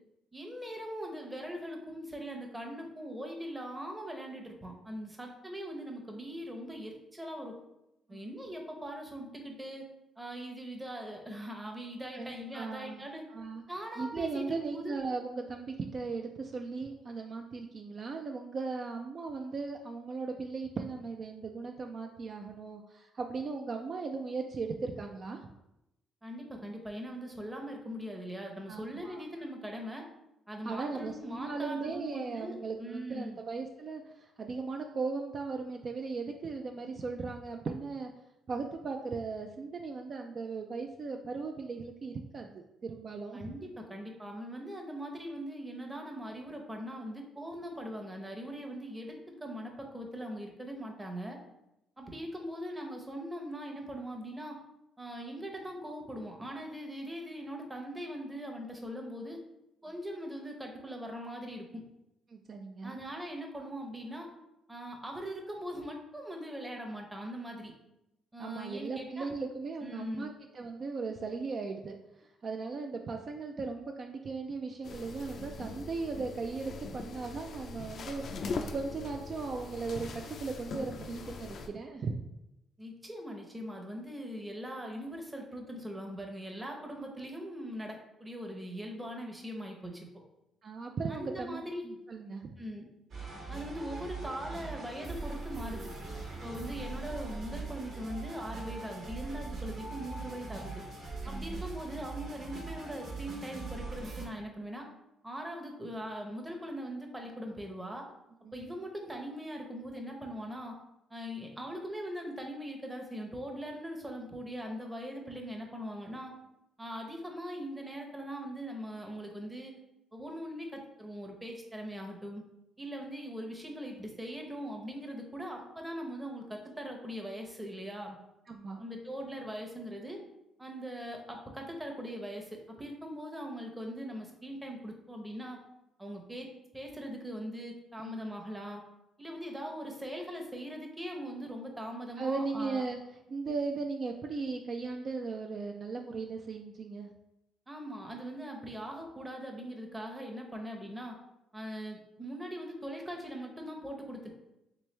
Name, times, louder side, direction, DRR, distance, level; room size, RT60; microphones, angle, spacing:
voice 1, 0.3-7.5 8.1-9.8 10.2-13.3 13.7-15.0 26.2-30.1 30.5-33.4 43.3-51.4 52.0-54.6 55.0-59.4 59.8-61.8 62.8-64.3 64.7-67.7 68.3-69.3 69.8-70.3 82.8-90.2 91.1-91.9 92.6-92.9 93.5-95.9 96.4-100.8 101.2-104.9 105.2-108.1 108.5-110.7 111.1-116.3 116.8-119.7 120.1-122.4 122.8-128.2 128.8-130.2 130.6-135.6 136.0-136.5 136.7-138.8 139.2-142.8 147.7-151.1 151.5-154.3, equal, 15° right, 1 dB, 0.8 m, -41 dB
voice 2, 12.1-13.0 13.3-13.6 14.0-25.5 28.7-29.2 30.6-38.1 38.5-43.5 62.3-63.0 68.4-78.2 78.7-82.2 90.6-92.5 96.4-96.6 101.2-101.6 108.4-108.5 128.5-128.8 138.0-138.2 142.2-143.0 143.3-147.1, right 4 dB, 45° right, 3 dB, 0.3 m, -37 dB
sound 1, 74.8-81.7, left 3 dB, 60° left, 0.4 m, -41 dB
sound 2, 93.1-104.3, right 3 dB, 65° right, 1.1 m, -41 dB
3.4 x 3.1 x 3.2 m, 0.89 s
cardioid pair, 90°, 0 cm